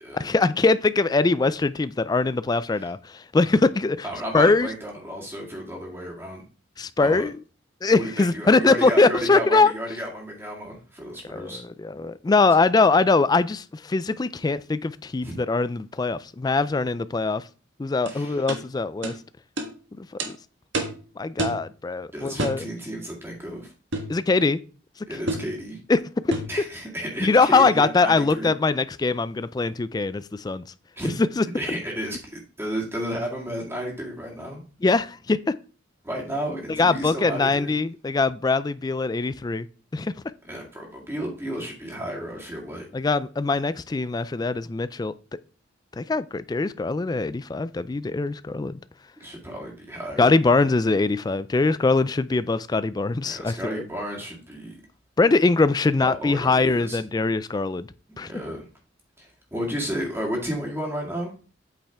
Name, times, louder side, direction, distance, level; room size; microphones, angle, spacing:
voice 1, 0.1-4.1 4.3-4.7 6.8-7.3 7.8-9.7 11.3-17.4 17.8-19.1 20.0-20.4 21.2-22.6 24.1-24.6 25.9-26.0 26.3-26.4 27.2-30.7 31.2-31.4 34.8-35.6 36.8-39.7 39.9-40.1 42.9-45.1 46.0-48.8 50.2-53.7 55.2-57.9 58.2-58.3, left 3 dB, 20° left, 0.3 m, -22 dB
voice 2, 4.0-6.4 7.0-7.3 7.9-11.6 15.2-15.4 18.0-18.5 22.1-23.7 25.1-25.8 26.5-28.5 31.0-31.2 31.5-34.6 36.0-37.7 40.4-42.9 49.2-50.3 53.3-54.8 56.0-57.0 58.3-58.6 59.2-61.3, equal, 15° right, 2.0 m, -32 dB
sound 1, 18.1-18.2 18.5-18.6 19.0-19.2 19.6-19.7 20.2-20.3 20.7-21.0 21.4-21.6 22.4-22.6 23.9-24.2 25.3-25.5 26.3-26.6, right 2 dB, 85° right, 1.3 m, -28 dB
8.5 x 5.4 x 3.4 m
head